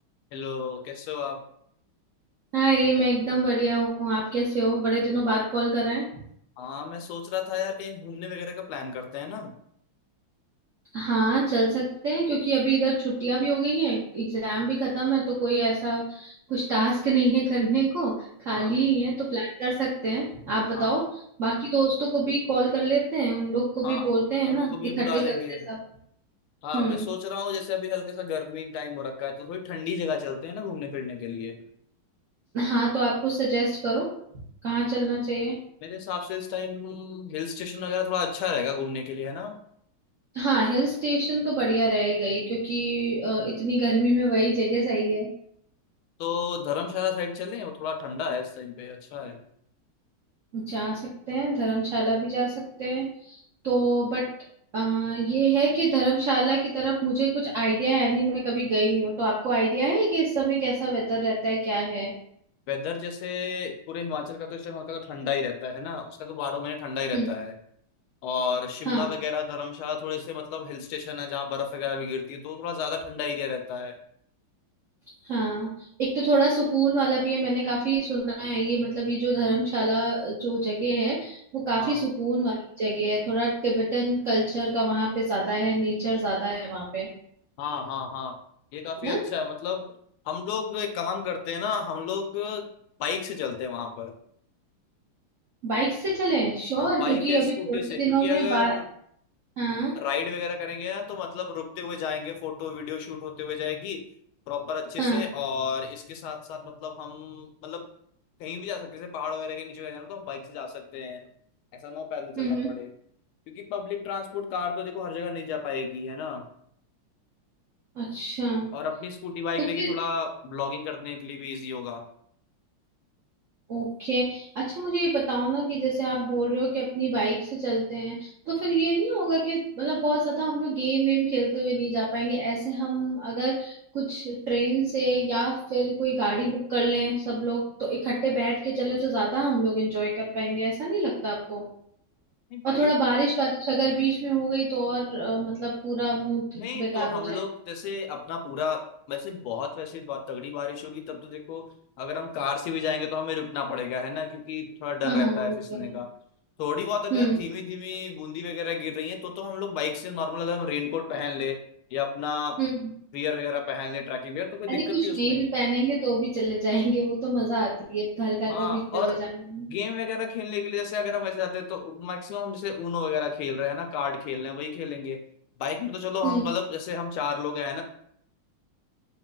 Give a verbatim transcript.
Hello, कैसे हो आप? हाँ, ये मैं एकदम बढ़िया हूँ। आप कैसे हो? बड़े दिनों बाद कॉल कर रहे हैं। हाँ, मैं सोच रहा था यार कहीं घूमने वगैरह का प्लान करते हैं ना। हाँ, चल सकते हैं क्योंकि अभी इधर छुट्टियां भी हो गई हैं, एग्जाम भी खत्म है, तो कोई ऐसा कुछ टास्क नहीं है करने को। खाली हाँ। ही है तो प्लान कर सकते हैं। आप बताओ। हाँ। बाकी दोस्तों को भी कॉल कर लेते हैं, उन लोग को भी हाँ, बोलते हैं ना, उनको भी बुला इकट्ठे करते लेंगे। हैं सब। हाँ, मैं हम्म। सोच रहा हूँ जैसे अभी हल्का सा गर्मी टाइम हो रखा है तो थोड़ी ठंडी जगह चलते हैं ना घूमने फिरने के लिए। हाँ, तो आप कुछ सजेस्ट करो, कहाँ चलना चाहिए। मेरे हिसाब से इस टाइम हिल स्टेशन वगैरह थोड़ा अच्छा रहेगा घूमने के लिए, है ना? हाँ, हिल स्टेशन तो बढ़िया रहेगा ही क्योंकि अ, इतनी गर्मी में वही जगह सही है। तो धर्मशाला साइड चलें, वो थोड़ा ठंडा है इस टाइम पे, अच्छा है। जा सकते हैं, धर्मशाला भी जा सकते हैं। तो बट ये है कि धर्मशाला की तरफ मुझे कुछ आइडिया है नहीं, मैं कभी गई नहीं हूँ। तो आपको आइडिया है कि इस समय कैसा वेदर रहता है, क्या है? वेदर जैसे पूरे हिमाचल का तो जैसे वहाँ का तो ठंडा ही रहता है ना, उसका तो बारह महीने ठंडा ही हम्म। रहता है। और शिमला हाँ। वगैरह धर्मशाला थोड़े से मतलब हिल स्टेशन है जहाँ बर्फ वगैरह भी गिरती है तो थोड़ा ज्यादा ठंडा एरिया रहता है। हाँ, एक तो थोड़ा सुकून वाला भी है, मैंने काफी सुना है ये, मतलब ये जो धर्मशाला जो जगह है वो काफी हाँ। सुकून वाली जगह है। थोड़ा तिब्बतन कल्चर का वहाँ पे ज्यादा है, नेचर ज्यादा है वहाँ पे। हाँ। हाँ। हाँ, ये काफी ना। अच्छा है मतलब। हम लोग एक काम करते हैं ना, हम लोग बाइक से चलते हैं वहां पर। बाइक से चलें हाँ, श्योर, बाइक क्योंकि या अभी स्कूटी थोड़े से, दिनों क्योंकि में अगर बात। हाँ। राइड वगैरह करेंगे ना तो मतलब रुकते हुए जाएंगे, फोटो वीडियो शूट होते हुए जाएगी प्रॉपर अच्छे हाँ। से। और इसके साथ साथ मतलब हम मतलब कहीं भी जा सकते हैं, जैसे पहाड़ वगैरह के नीचे वगैरह तो हम बाइक से जा सकते हैं। ऐसा ना हो पैदल चलना हम्म। पड़े, क्योंकि पब्लिक ट्रांसपोर्ट कार तो देखो हर जगह नहीं जा पाएगी, है ना? अच्छा। और अपनी स्कूटी बाइक तो रहेगी, फिर थोड़ा ब्लॉगिंग करने के लिए भी इजी होगा। ओके। अच्छा, मुझे ये बताओ ना कि जैसे आप बोल रहे हो कि अपनी बाइक से चलते हैं, तो फिर ये नहीं होगा कि मतलब बहुत ज्यादा हम लोग गेम वेम खेलते हुए नहीं जा पाएंगे? ऐसे हम अगर कुछ ट्रेन से या फिर कोई गाड़ी बुक कर लें सब लोग, तो इकट्ठे बैठ के चले तो ज्यादा हम लोग एंजॉय कर पाएंगे, ऐसा नहीं लगता आपको? नहीं, और थोड़ा बाइक। बारिश वारिश अगर बीच में हो गई तो और अ, मतलब पूरा मूड नहीं तो बेकार हो हम जाए। लोग जैसे अपना पूरा, वैसे बहुत वैसे बहुत तगड़ी बारिश होगी तब तो देखो, अगर हम कार से भी जाएंगे तो हमें रुकना पड़ेगा, है ना? क्योंकि थोड़ा डर हाँ, रहता है वो तो फिसलने है। का। थोड़ी बहुत अगर हम्म। धीमी धीमी बूंदी वगैरह गिर रही है तो तो हम लोग बाइक से नॉर्मल, अगर हम रेनकोट पहन ले या अपना हम्म। वियर वगैरह पहन ले, ट्रैकिंग वियर, तो कोई अरे, दिक्कत नहीं कुछ उसमें। नहीं पहनेंगे तो भी चले जाएंगे, वो तो मजा आती है हल्का हल्का हाँ, भीगते और हुए जाने में। गेम वगैरह खेलने के लिए जैसे अगर हम ऐसे जाते हैं तो मैक्सिमम जैसे ऊनो वगैरह खेल रहे हैं ना, कार्ड खेल रहे हैं, वही खेलेंगे। बाइक में तो चलो हम हम्म। मतलब जैसे हम चार लोग हैं ना,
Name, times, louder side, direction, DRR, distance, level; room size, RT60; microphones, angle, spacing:
voice 1, 0.3-1.4 6.6-9.5 18.5-18.7 20.7-20.9 23.8-24.0 24.4-25.6 26.6-31.6 35.8-39.6 46.2-49.4 62.7-67.5 68.2-74.0 81.8-82.0 87.6-88.3 88.7-89.8 90.3-92.6 93.0-94.1 96.8-98.8 99.9-104.0 104.5-107.8 108.4-111.3 111.8-112.9 113.5-116.5 118.7-122.0 142.5-142.9 146.6-148.8 149.1-151.6 152.0-156.1 156.6-161.6 161.9-162.6 163.1-165.4 168.5-169.2 169.7-175.2 175.6-177.8, left 6 dB, 80° left, 4 dB, 1.4 m, -32 dB
voice 2, 2.5-6.0 10.9-25.8 26.7-27.1 32.5-34.1 34.6-35.6 40.3-45.3 50.5-51.0 51.3-53.4 53.6-54.3 54.7-62.1 67.1-67.3 68.9-69.1 75.2-75.7 76.0-87.1 89.0-89.2 95.6-98.8 99.6-99.9 105.0-105.2 112.4-112.7 118.0-118.7 119.8-119.9 123.7-141.6 142.6-147.4 155.0-155.9 157.1-157.4 162.6-162.9 164.7-169.2 169.5-169.7 176.2-176.4, right 3 dB, 80° right, -4 dB, 0.7 m, -26 dB
3.9 x 3.7 x 2.3 m, 0.67 s
omnidirectional pair, 2.4 m